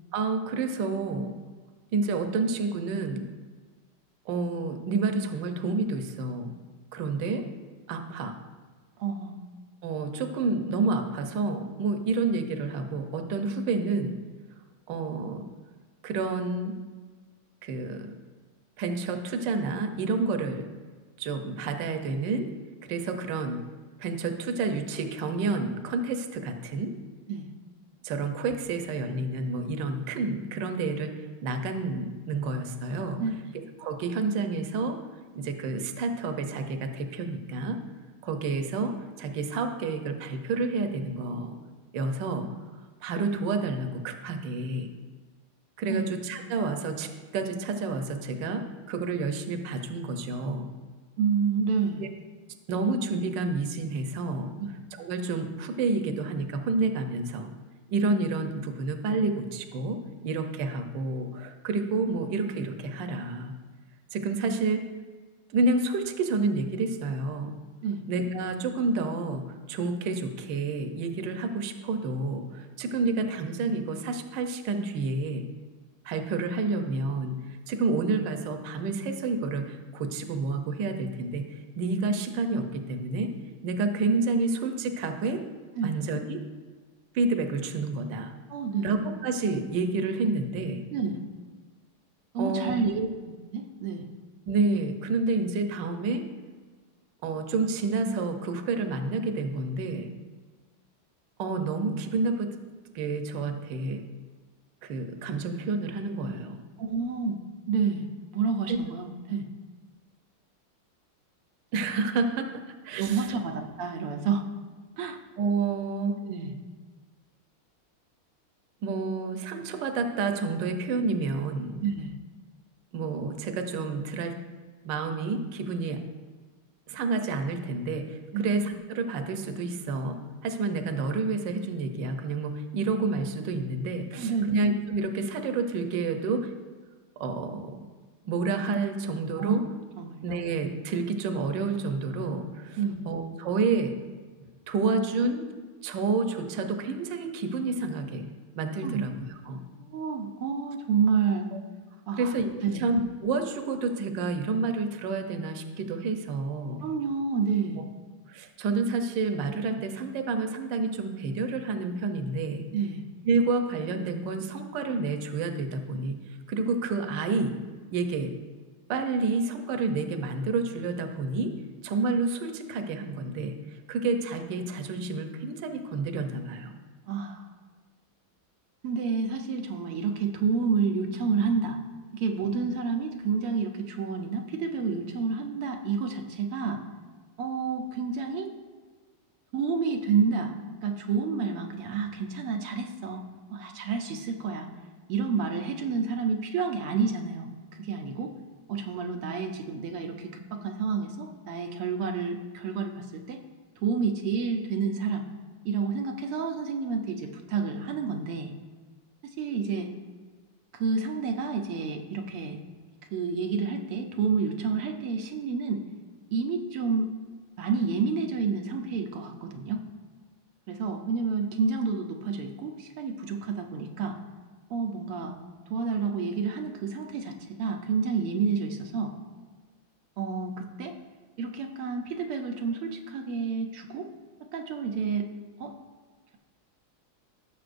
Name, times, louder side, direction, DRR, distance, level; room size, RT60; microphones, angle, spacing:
voice 1, 0.1-1.3 1.9-3.2 4.3-6.6 6.9-7.4 7.9-8.3 9.8-14.2 14.9-15.4 16.0-16.7 17.6-18.1 18.8-20.7 21.2-22.5 22.9-23.6 24.0-26.9 28.0-31.1 31.4-33.2 33.8-35.0 35.3-37.8 38.2-41.5 41.9-42.5 43.0-44.9 45.8-50.7 52.0-52.1 52.7-54.5 55.0-57.5 57.9-60.0 60.2-63.5 64.1-64.9 65.5-67.5 68.1-75.4 76.0-83.3 83.6-85.4 85.8-86.4 87.1-88.3 88.8-89.0 89.2-90.8 92.4-93.1 94.5-96.2 97.2-100.1 101.4-102.5 102.9-104.0 104.8-106.6 108.7-108.8 111.7-113.4 115.4-116.1 118.8-121.8 122.9-124.3 124.8-126.0 126.9-136.5 137.2-137.8 138.2-139.6 140.2-142.8 143.1-143.9 144.7-145.5 145.8-148.3 148.6-149.1 149.5-149.6 151.5-151.6 152.2-152.5 152.8-156.9 158.3-162.6 163.2-166.2 166.5-167.5 167.9-168.3 168.9-171.5 171.8-173.6 173.9-176.7, right 3 dB, 65° right, 6 dB, 1.3 m, -29 dB
voice 2, 9.0-9.4 27.3-27.5 33.2-33.5 45.9-46.2 51.2-52.0 54.6-54.7 67.8-68.0 85.8-86.0 88.5-88.9 90.9-91.2 92.3-92.9 93.5-94.1 106.8-108.1 108.3-109.5 113.0-114.5 115.0-115.2 116.2-116.6 121.8-122.1 128.3-128.6 134.2-134.5 139.4-139.6 140.0-140.4 142.8-143.0 148.8-149.1 149.8-151.5 152.1-152.3 152.6-152.8 156.8-157.8 162.7-163.0 177.1-177.4 178.8-181.8 182.1-186.8 187.4-188.5 189.5-190.5 190.8-193.3 193.5-194.7 195.1-197.5 197.8-198.3 198.7-203.4 203.8-205.3 205.7-208.5 209.2-209.9 210.8-212.6 213.1-215.8 216.3-217.2 217.6-219.8 220.7-224.2 224.7-225.4 225.7-229.1 230.2-231.0 231.4-234.1 234.5-235.3 235.6-235.7, right 5 dB, 90° right, 3 dB, 1.8 m, -29 dB
17.0 x 7.0 x 2.6 m, 1.5 s
omnidirectional pair, 2.4 m